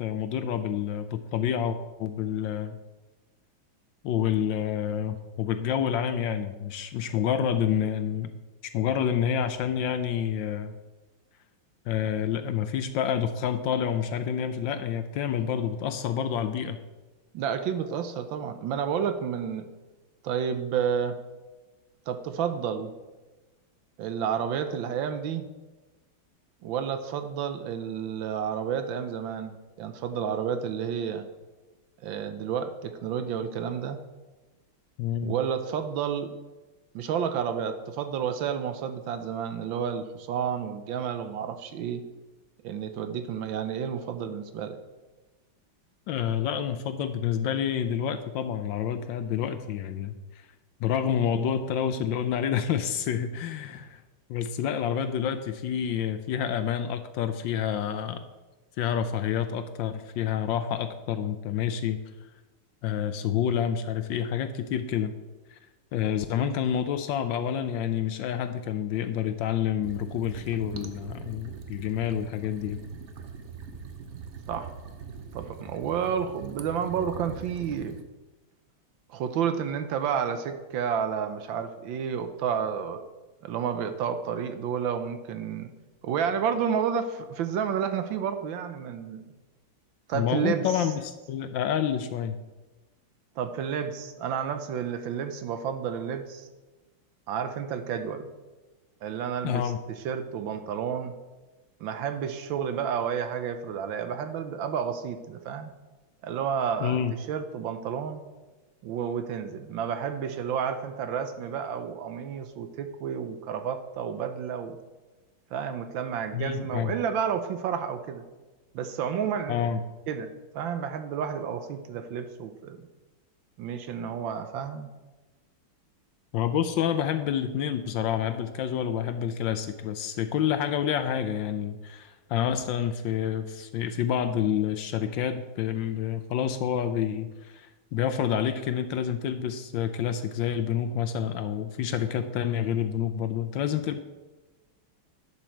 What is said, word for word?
مضرة بال- بالطبيعة وبال وبال وبالجو العام، يعني مش مش مجرد ان مش مجرد ان هي عشان يعني آه، لا مفيش بقى دخان طالع ومش عارف ان هي مش، لا هي بتعمل برضه، بتأثر برضه على البيئة. لا اكيد بتأثر طبعا، ما انا بقول لك من. طيب آه، طب تفضل العربيات الايام دي ولا تفضل العربيات ايام زمان؟ يعني تفضل العربيات اللي هي آه، دلوقتي تكنولوجيا والكلام ده، مم. ولا تفضل، مش هقول لك عربيات، تفضل وسائل المواصلات بتاعت زمان اللي هو الحصان والجمل وما اعرفش ايه، ان توديك الم... يعني ايه المفضل بالنسبه لك؟ آه لا، المفضل بالنسبة لي دلوقتي طبعا العربيات بتاعت دلوقتي يعني، برغم موضوع التلوث اللي قلنا عليه ده بس بس لا، العربيات دلوقتي في فيها امان اكتر، فيها فيها رفاهيات اكتر، فيها راحة اكتر وانت ماشي، آه سهولة، مش عارف ايه، حاجات كتير كده. آه زمان كان الموضوع صعب، اولا يعني مش اي حد كان بيقدر يتعلم ركوب الخيل وال- والجمال والحاجات دي. صح، اتفق. وزمان برضو كان في خطورة إن أنت بقى على سكة على مش عارف إيه وبتاع، اللي هما بيقطعوا الطريق دول وممكن، ويعني برضو الموضوع ده في في الزمن اللي احنا فيه برضو يعني من. طيب في موجود طبعا اللبس. بس اقل شوية. طب في اللبس، أنا عن نفسي في اللبس بفضل اللبس، عارف أنت الكاجوال، اللي أنا ألبس اه. تيشيرت وبنطلون. ما أحبش الشغل بقى أو أي حاجة يفرض عليا، بحب ألب- أبقى بسيط كده، فاهم؟ اللي هو امم. تيشيرت وبنطلون و- وتنزل. ما بحبش اللي هو عارف انت الرسم بقى وقميص وتكوي وكرافتة وبدلة و- فاهم، وتلمع الجزمة، والا بقى لو في فرح او كده. بس عموما اه. كده فاهم، بحب الواحد يبقى بسيط كده في لبسه وفي، مش ان هو فاهم. هو بص، انا بحب الاثنين بصراحه، بحب الكاجوال وبحب الكلاسيك، بس كل حاجه وليها حاجه يعني. انا مثلا في في في بعض الشركات ب- ب- خلاص هو بي بيفرض عليك ان انت لازم تلبس كلاسيك زي البنوك مثلا، او في شركات تانية غير البنوك برضو انت لازم تلبس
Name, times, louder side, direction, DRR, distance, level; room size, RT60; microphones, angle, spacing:
voice 1, 0.0-2.8 4.0-8.3 8.7-10.8 11.9-16.8 35.0-35.3 46.1-50.5 50.8-54.0 54.3-58.2 58.8-62.0 62.8-65.1 65.5-65.6 65.9-72.8 90.1-92.4 99.4-99.8 106.8-107.1 116.3-116.9 119.5-119.8 126.3-144.0, left 9 dB, 75° left, 10 dB, 1.2 m, -28 dB
voice 2, 17.3-19.6 20.2-21.2 22.1-22.9 24.0-25.5 26.6-31.3 32.0-34.0 35.2-36.3 36.9-42.0 42.6-44.8 74.5-74.7 75.3-78.0 79.1-83.0 83.4-85.7 86.0-89.2 90.1-90.9 93.4-96.5 97.3-98.3 99.0-101.2 101.8-105.7 106.2-107.0 107.3-108.2 108.8-114.8 115.5-118.2 118.7-119.7 120.1-122.8 123.6-124.9, right 7 dB, 70° right, 9 dB, 1.3 m, -30 dB
sound 1, 69.8-78.0, right 6 dB, 90° right, 0.6 m, -42 dB
11.0 x 7.2 x 4.5 m, 1.2 s
omnidirectional pair, 2.3 m